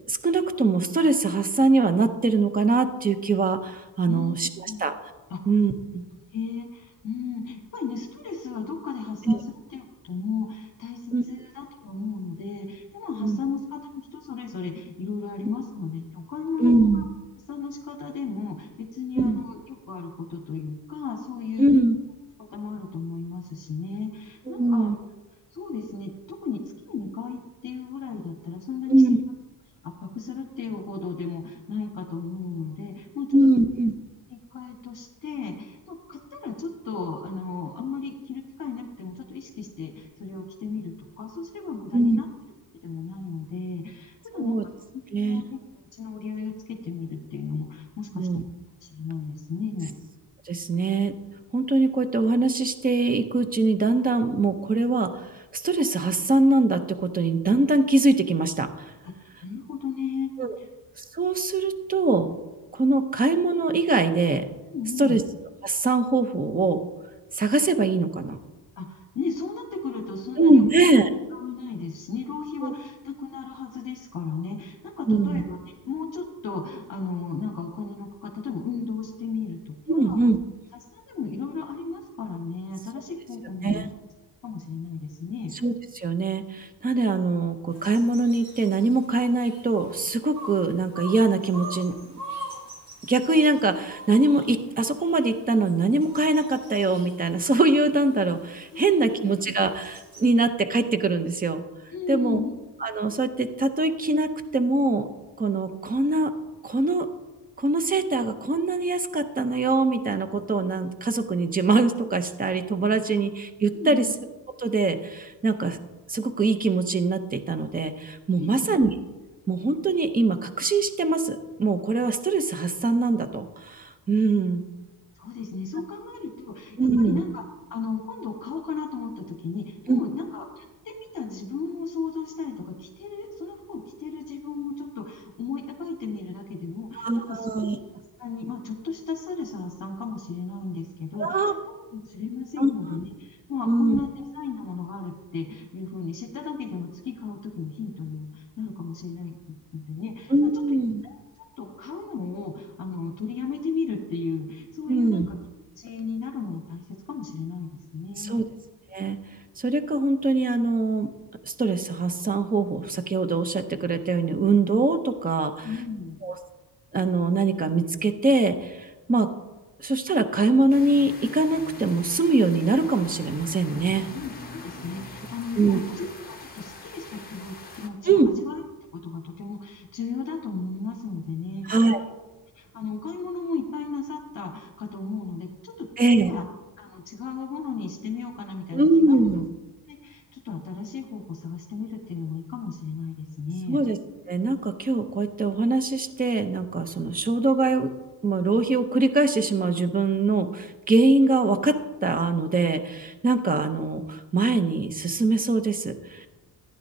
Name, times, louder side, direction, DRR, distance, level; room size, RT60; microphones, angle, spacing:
voice 1, 0.1-4.5 4.8-4.9 5.5-6.0 9.3-9.4 11.1-11.2 13.2-13.4 16.6-17.0 19.2-19.4 21.6-22.0 24.5-25.0 28.9-29.2 33.3-33.9 41.9-42.2 44.3-44.7 45.1-45.4 48.1-48.4 50.5-51.1 51.5-58.9 60.4-60.5 61.0-62.4 62.7-64.5 65.0-65.2 65.6-66.8 67.3-68.4 70.4-71.1 72.6-72.7 75.1-75.4 79.9-80.4 83.6-83.8 85.6-91.9 93.1-101.6 102.1-102.4 102.8-105.1 105.4-106.3 106.6-107.1 107.6-114.1 114.6-115.8 116.1-118.9 119.5-124.7 126.8-127.2 129.9-130.0 137.0-137.8 141.2-141.5 142.6-142.7 143.7-144.0 150.3-151.0 154.9-155.3 158.2-158.4 158.9-159.2 159.6-161.1 161.4-165.7 166.2-166.3 166.9-169.3 169.8-174.1 175.6-175.8 178.1-178.3 181.7-182.0 186.0-186.3 188.7-189.5 193.7-194.0 194.3-197.9 198.2-201.7 202.0-206.3, right 3 dB, 20° right, 9 dB, 0.6 m, -23 dB
voice 2, 4.0-4.4 4.6-4.8 5.3-5.4 6.3-9.4 9.7-17.0 17.5-21.6 22.5-25.0 25.5-26.6 26.9-29.0 29.8-33.3 34.5-42.3 42.8-45.6 45.9-48.3 48.8-49.9 59.0-60.3 60.6-60.7 64.7-65.2 68.8-70.7 71.3-75.6 75.8-80.2 80.9-83.9 84.4-85.5 98.7-99.1 99.4-99.5 101.9-102.5 113.7-114.1 118.4-118.7 125.1-127.4 127.7-137.7 138.2-144.1 144.3-150.5 151.0-151.2 151.6-155.3 155.7-158.4 165.6-166.2 174.1-178.6 178.9-182.1 182.5-186.4 186.8-189.3 189.9-193.8, left 5 dB, 50° left, 0 dB, 1.2 m, -34 dB
sound 1, 87.7-100.2, right 1 dB, 50° right, 2.6 m, -43 dB
sound 2, 170.7-177.9, left 3 dB, 20° left, 1.1 m, -42 dB
14.5 x 9.7 x 2.7 m, 1.2 s
wide cardioid pair, 160°, 43 cm